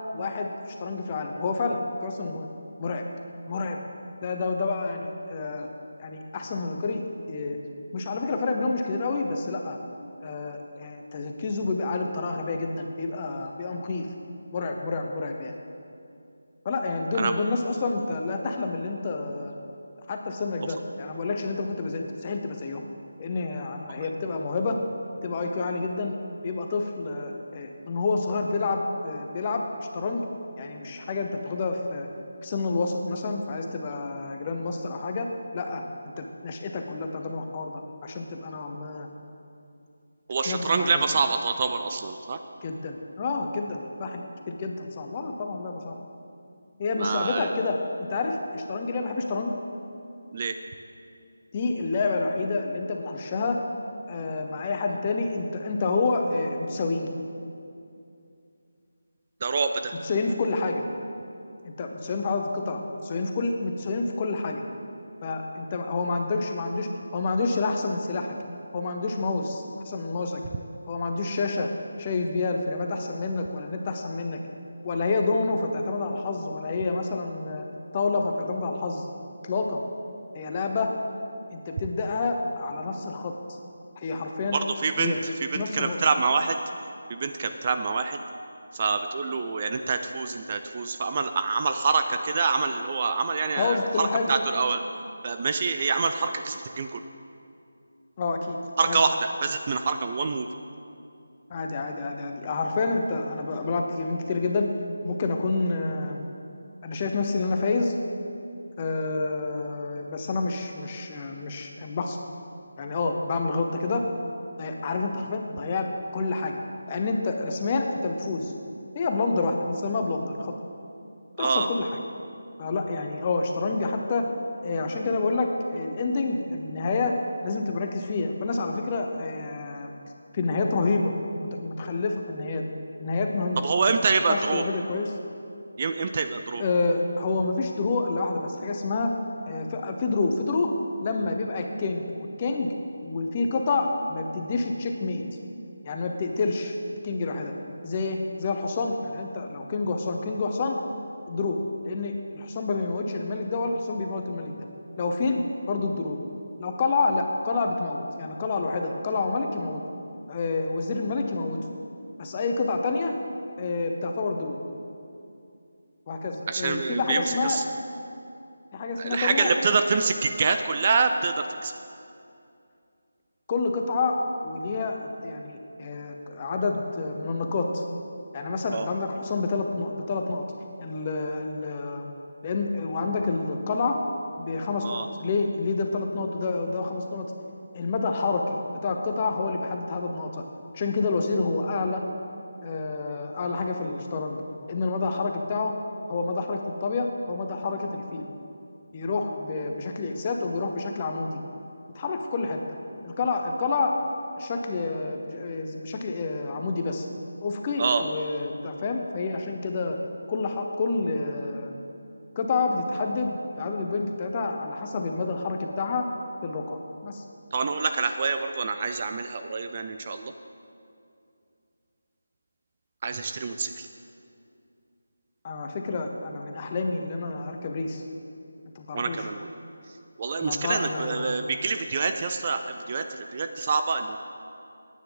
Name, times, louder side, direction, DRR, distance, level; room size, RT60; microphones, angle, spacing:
voice 1, 0.1-2.5 2.8-3.1 3.5-3.8 4.2-5.7 6.0-7.0 7.3-7.6 7.9-9.8 10.2-14.1 14.5-15.5 16.6-19.5 20.1-22.8 23.2-24.8 25.2-26.1 26.4-29.7 29.9-30.2 30.6-32.1 32.4-39.1 40.4-41.2 42.6-46.0 46.8-49.5 51.5-53.6 54.1-57.1 60.0-60.8 61.6-64.6 65.2-68.3 68.7-70.4 70.9-71.7 72.0-74.4 74.8-77.7 77.9-79.1 79.4-79.8 80.3-80.9 81.5-83.3 84.0-84.6 84.9-86.0 93.6-94.3 98.2-99.0 101.5-104.7 105.0-106.3 106.8-108.0 108.8-112.2 112.8-114.1 114.6-115.9 116.1-116.6 116.9-118.5 118.9-120.5 121.4-122.0 122.6-124.3 124.6-127.2 127.4-129.9 130.3-131.1 131.4-132.6 133.0-133.7 134.3-135.1 136.6-139.1 139.5-140.8 141.0-142.7 143.0-145.2 145.8-146.8 147.0-147.5 147.8-150.8 151.3-154.6 155.0-156.2 156.6-159.8 160.3-161.6 162.2-163.1 163.6-164.6 166.1-167.7 168.7-169.5 173.5-177.8 178.3-180.5 180.8-182.1 182.4-184.0 184.4-187.3 187.7-190.4 190.7-192.0 192.6-194.4 194.7-195.7 196.1-198.3 198.9-201.4 201.9-202.6 203.0-204.0 204.4-207.1 207.4-210.0 210.3-211.7 212.4-216.1 216.4-217.2 225.4-228.0 228.7-229.3 230.4-231.5, left 3 dB, 25° left, 4 dB, 0.9 m, -28 dB
voice 2, 40.3-42.4 47.0-47.5 50.3-50.5 59.4-59.9 84.5-85.2 85.5-86.6 87.1-88.2 88.8-94.8 95.2-97.0 98.8-99.2 99.4-100.5 121.4-121.7 133.6-134.6 135.8-136.6 166.5-167.6 169.0-171.7 178.7-178.9 184.8-185.1 207.8-208.0 217.5-220.3 223.0-223.9 228.9-229.5 230.2-234.2, right 4 dB, 30° right, 7 dB, 0.4 m, -26 dB
17.0 x 9.5 x 3.9 m, 2.6 s
figure-of-eight pair, 170°, 0 cm